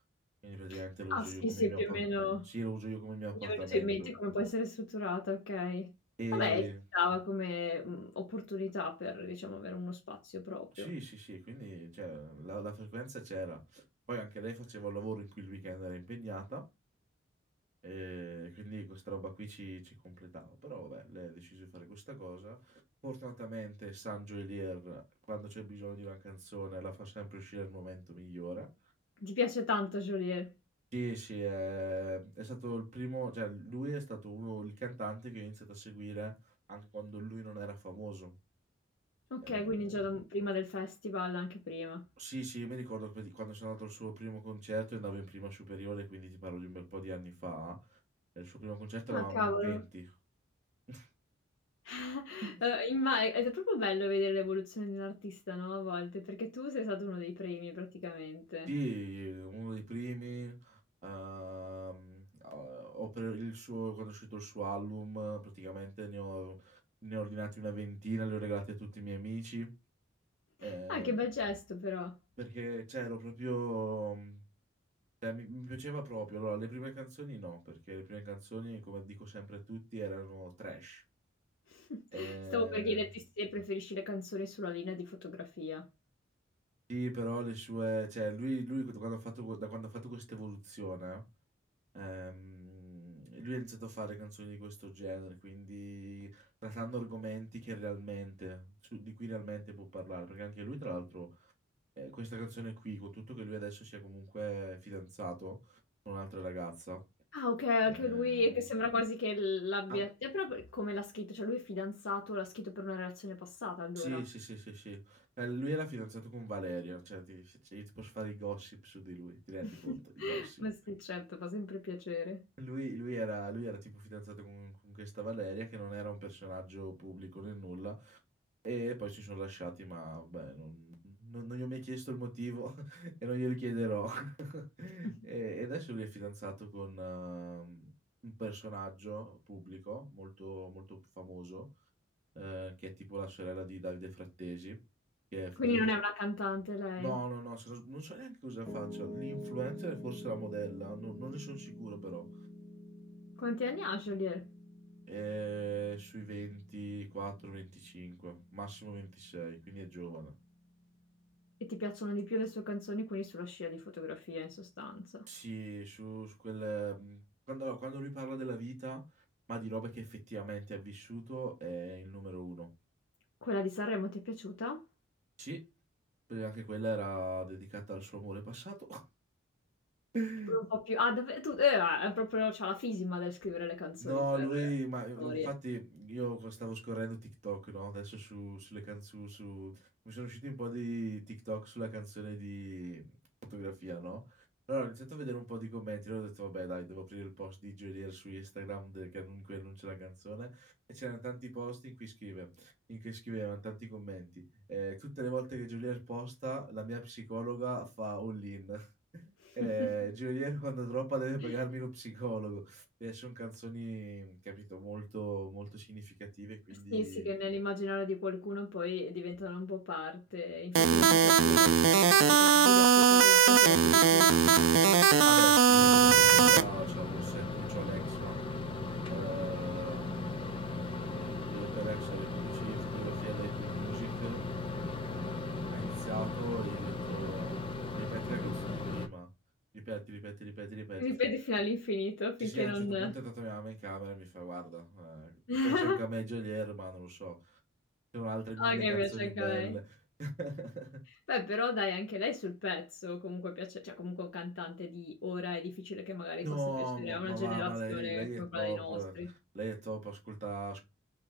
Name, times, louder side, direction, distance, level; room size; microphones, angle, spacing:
voice 1, 0.4-4.1 6.2-6.8 10.7-16.7 17.8-25.0 25.3-28.7 30.9-36.3 36.7-38.3 39.4-40.0 42.2-48.0 48.4-50.0 50.9-51.1 52.4-52.6 58.7-62.3 62.5-69.7 70.6-71.2 72.4-74.4 75.2-81.0 82.1-83.0 86.9-91.2 91.9-98.7 98.9-101.5 102.0-105.8 106.0-107.0 107.9-108.6 109.9-110.0 114.0-120.6 122.6-128.2 128.6-137.9 138.2-141.7 142.3-144.8 145.3-145.9 147.0-152.2 155.1-160.3 165.3-167.2 167.5-169.0 169.5-172.7 175.4-175.6 176.3-179.0 180.1-180.6 184.0-187.2 187.4-193.1 193.4-204.4 204.7-208.9 209.1-217.3 225.2-228.4 229.1-230.3 231.1-234.4 235.1-237.6 237.9-239.3 239.7-241.0 242.4-245.3 245.6-247.6 248.1-249.8 250.2-250.9 256.4-260.8, right 2 dB, 40° right, 1.2 m, -41 dB
voice 2, 1.1-2.4 3.4-5.9 6.3-6.7 6.9-10.9 29.2-30.5 39.3-42.0 49.1-49.8 51.8-58.7 70.6-72.2 81.7-85.9 107.3-114.2 119.6-122.4 135.0-135.1 145.6-147.2 153.4-154.4 161.6-165.2 173.4-174.8 180.5-184.7 185.2-185.5 209.4-209.9 211.4-211.5 216.9-221.8 222.1-225.0 238.4-238.5 241.0-243.1 245.5-246.0 248.6-249.8 251.3-256.5 256.8-259.3, left 3 dB, 85° left, 0.6 m, -35 dB
Piano, 148.7-160.8, left 1 dB, 5° left, 1.1 m, -48 dB
sound 1, 220.8-226.6, right 8 dB, 90° right, 0.4 m, -21 dB
sound 2, 225.8-239.1, left 3 dB, 25° left, 0.5 m, -37 dB
5.4 x 2.3 x 3.6 m
head